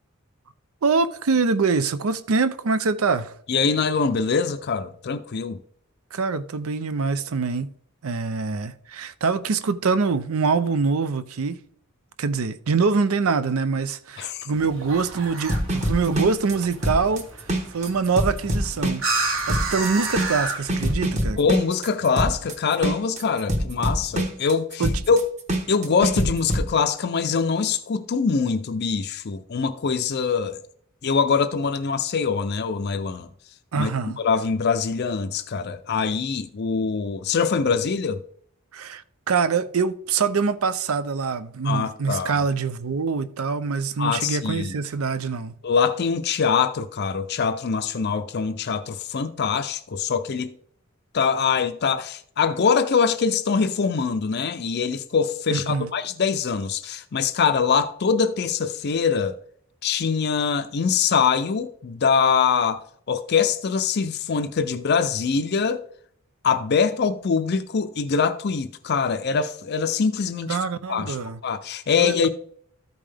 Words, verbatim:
Ô, meu querido Gleison, quanto tempo? Como é que você tá? E aí, Nylon, beleza, cara? Tranquilo. Cara, eu tô bem demais também. É... Tava aqui escutando um álbum novo aqui. Quer dizer, de novo não tem nada, né? Mas pro meu gosto, mudi- pro meu gosto musical, foi uma nova aquisição. Tá escutando música clássica, você acredita, cara? Pô, música clássica, carambas, cara, que massa. Eu, Putz, eu, eu gosto de música clássica, mas eu não escuto muito, bicho. Uma coisa. Eu agora tô morando em Maceió, né, o Nailan? Mas eu aham. morava em Brasília antes, cara. Aí, o. Você já foi em Brasília? Cara, eu só dei uma passada lá em, Ah, em tá. escala de voo e tal, mas não Ah, cheguei a conhecer a sim. cidade, não. Lá tem um teatro, cara, o Teatro Nacional, que é um teatro fantástico, só que ele tá, ah, ele tá, agora que eu acho que eles estão reformando, né? E ele ficou fechado há Uhum. mais de dez anos. Mas, cara, lá toda terça-feira tinha ensaio da Orquestra Sinfônica de Brasília, aberto ao público e gratuito, cara. Era, era simplesmente fantástico, Caramba, cara. que É, e legal. aí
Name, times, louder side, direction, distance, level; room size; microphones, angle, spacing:
voice 1, 0.8-3.3 6.1-7.7 8.0-11.6 12.2-17.3 17.7-21.4 24.8-25.0 33.7-34.2 38.7-45.5 55.5-55.9 70.5-71.4 72.0-72.3, right 4 dB, 80° right, 0.6 m, -24 dB
voice 2, 3.5-5.6 14.2-14.5 21.4-25.3 25.7-30.6 31.0-33.3 33.7-33.9 34.2-38.2 41.6-42.4 44.0-44.7 45.6-50.5 51.1-59.4 59.8-65.8 66.4-70.6 70.9-71.2 71.4-72.3, left 5 dB, 50° left, 0.5 m, -23 dB
sound 1, 14.5-20.9, right 3 dB, 65° right, 1.5 m, -31 dB
sound 2, 15.4-26.7, equal, 30° right, 1.2 m, -25 dB
13.5 x 5.4 x 3.4 m
head